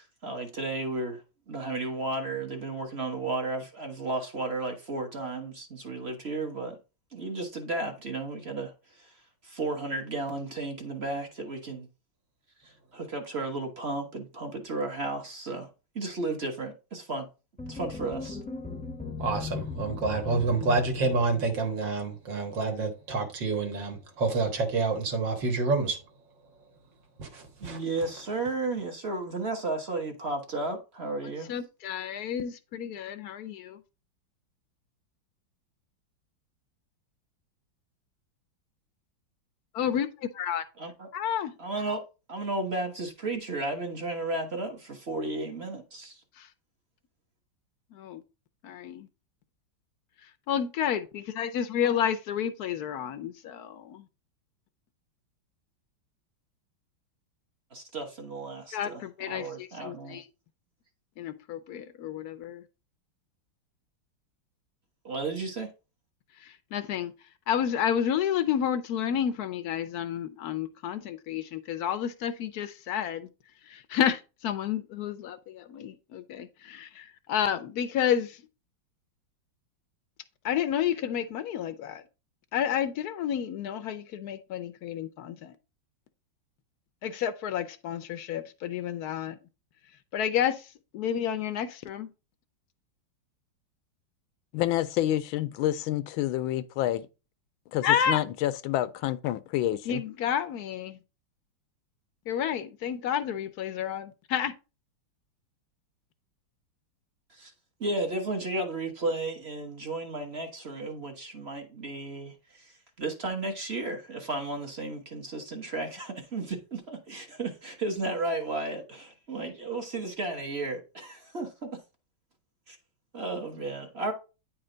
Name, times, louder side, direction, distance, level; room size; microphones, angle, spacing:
voice 1, 0.0-6.8 7.1-11.9 12.6-17.3 17.7-18.4 27.6-31.5 40.8-41.1 41.6-42.0 42.3-46.2 57.7-60.2 65.0-65.7 107.3-107.5 107.8-121.8 122.7-122.8 123.1-124.1, right 2 dB, 40° right, 1.2 m, -34 dB
sound 1, 17.6-21.8, left 4 dB, 5° left, 0.9 m, -38 dB
voice 2, 19.2-26.0 27.2-27.8, right 3 dB, 65° right, 2.2 m, -28 dB
voice 3, 31.5-33.8 39.7-40.1 40.3-40.6 41.1-41.5 46.4-46.5 47.9-48.2 48.6-49.1 50.5-54.0 58.7-60.2 61.2-62.6 66.4-67.1 67.5-73.3 73.7-78.4 80.4-82.0 82.5-85.5 87.0-89.4 90.1-90.6 90.9-92.1 97.8-98.2 99.9-101.0 102.3-104.5, left 9 dB, 70° left, 0.9 m, -30 dB
voice 4, 94.5-97.1 97.7-100.0, left 13 dB, 85° left, 1.4 m, -28 dB
9.5 x 4.4 x 3.9 m
omnidirectional pair, 2.2 m